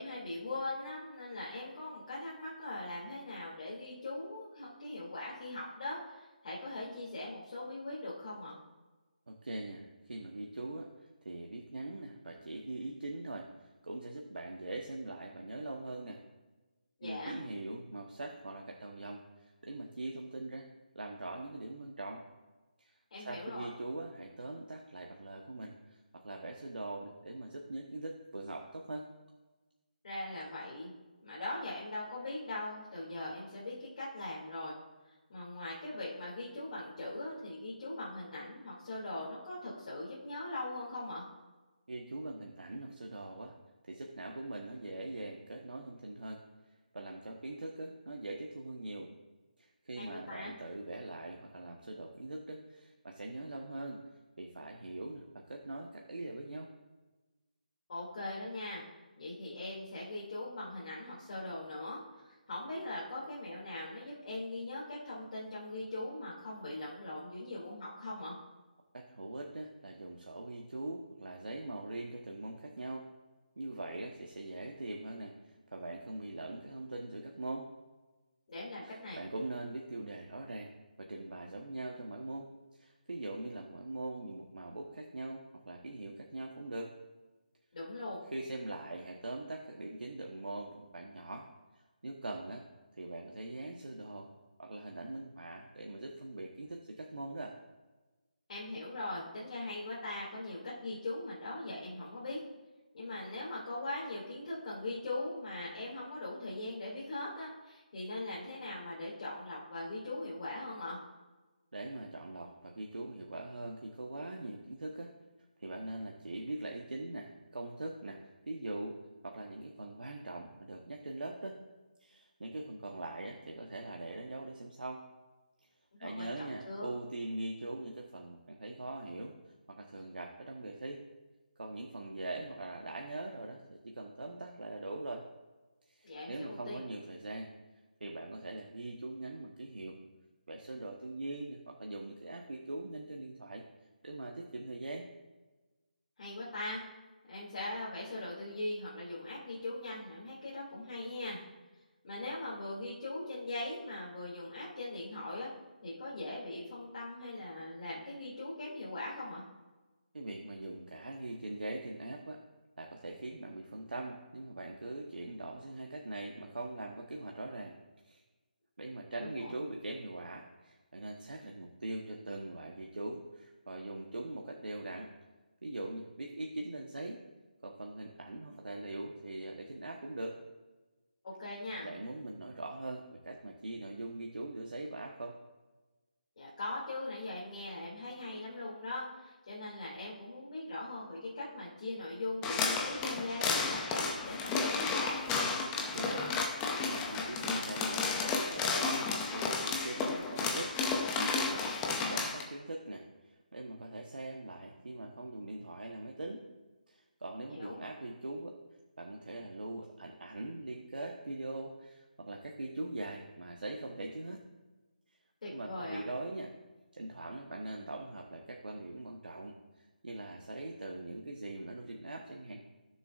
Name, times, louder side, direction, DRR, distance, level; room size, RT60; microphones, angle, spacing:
voice 1, 0.0-8.6 17.0-17.3 23.1-23.7 30.0-30.9 31.2-34.7 35.3-41.2 50.0-50.5 57.9-58.8 59.2-62.0 62.5-68.3 78.5-79.2 87.7-88.2 98.5-102.4 102.9-111.0 126.0-126.9 136.0-136.8 146.2-146.8 147.3-151.4 152.0-155.5 155.8-159.4 169.2-169.5 181.2-181.9 186.4-195.3 207.5-207.8 215.4-216.0, left 2 dB, 50° left, -7 dB, 2.5 m, -40 dB
voice 2, 9.3-10.9 11.2-16.2 17.0-20.7 20.9-22.2 22.8-29.0 41.9-43.5 43.8-46.4 46.9-49.1 49.6-54.0 54.4-56.7 68.9-73.1 73.6-77.7 78.8-80.7 81.0-82.5 82.8-85.4 85.6-86.9 88.3-91.5 92.0-92.6 93.0-94.3 94.6-97.5 111.7-115.1 115.6-118.2 118.5-119.0 119.2-121.6 122.0-125.0 126.0-129.3 129.7-131.0 131.6-135.2 135.9-137.5 138.0-140.0 140.5-143.6 144.0-145.1 160.1-162.4 162.8-167.8 168.0-168.2 168.8-175.1 175.6-177.2 177.6-180.3 181.8-185.4 195.7-196.3 196.8-198.0 198.4-200.7 201.1-206.4 206.9-208.5 209.0-214.4 215.5-216.5 216.9-222.6, right 2 dB, 85° right, 1 dB, 1.1 m, -42 dB
plastic bottle granulation, 192.4-202.4, left 4 dB, 10° left, 0.7 m, -32 dB
15.5 x 6.9 x 2.5 m, 1.2 s
figure-of-eight pair, 165°, 5 cm